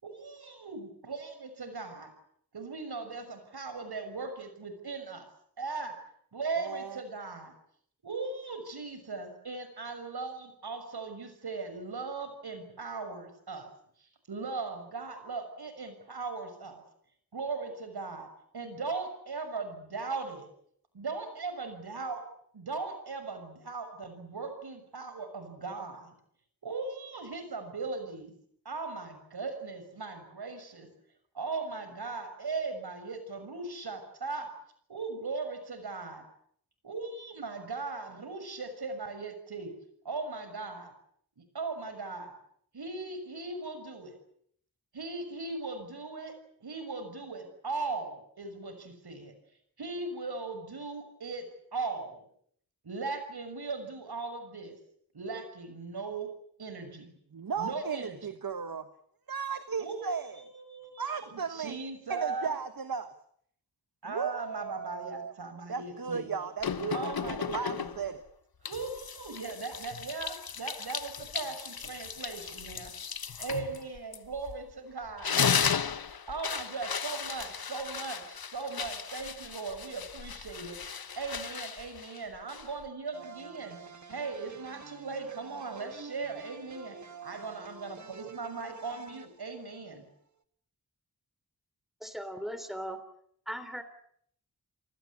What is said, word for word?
Ooh, glory to God. Because we know there's a power that worketh within us. Ah, glory to Yes. God. Ooh, Jesus. And I love also, you said love empowers us. Love, God, love, it empowers us. Glory to God. And don't ever doubt it. Don't ever doubt, don't ever doubt the working power of God. Ooh, his abilities. Oh my goodness, my gracious. Oh my God. Eh, bayeto rushata. Ooh, glory to God. Oh my God. Rushete bayete. Oh my God. Oh my God. He he will do it. He he will do it. He will do it all, is what you said. He will do it all. Lacking, we'll do all of this. Lacking no energy. No No energy, energy. girl. None, he said. Ooh, Constantly Jesus. energizing us. Ah, my baba ya Woo! That's good, tabayete. y'all. That's good. Oh my The Bible goodness. said it. Ooh, yeah, that, that, yeah, that, that was the Passion Translation there. Amen. Glory to God. Oh my God, so much, so much, so much. Thank you, Lord. We appreciate it. Amen, amen. I'm going to yield again. Hey, it's not too late. Come on, let's share. Amen. I'm gonna, I'm gonna place my mic on mute. Amen. Bless y'all, bless y'all. I heard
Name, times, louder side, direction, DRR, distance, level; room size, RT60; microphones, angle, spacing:
voice 1, 0.0-2.1 2.5-5.3 5.6-6.0 6.3-7.5 8.0-13.7 14.0-16.8 17.3-20.5 20.9-22.2 22.5-26.1 26.6-28.3 28.6-30.9 31.3-34.5 34.9-36.2 36.8-39.7 40.0-40.9 41.4-42.3 42.7-44.1 44.9-49.3 49.8-52.3 52.8-54.8 55.1-57.1 57.6-58.3 59.8-62.6 64.0-66.3 66.9-67.9 68.7-72.9 73.4-75.4 76.3-83.8 84.1-90.0, right 4 dB, 85° right, 8 dB, 6.4 m, -38 dB
voice 2, 6.6-7.0 57.3-58.9 59.3-60.4 61.0-61.7 62.1-63.1 64.1-65.3 65.7-68.2, right 6 dB, 65° right, 10 dB, 1.4 m, -35 dB
sound 1, 66.6-68.2 68.7-74.7 75.0-82.9, left 7 dB, 70° left, 1.2 m, -35 dB
sound 2, 83.1-90.1, right 5 dB, 50° right, 1.4 m, -48 dB
voice 3, 92.0-93.0 93.5-93.8, equal, ahead, 11 dB, 3.4 m, -38 dB
29.5 x 19.5 x 8.6 m, 0.66 s
wide cardioid pair, 90°, 38 cm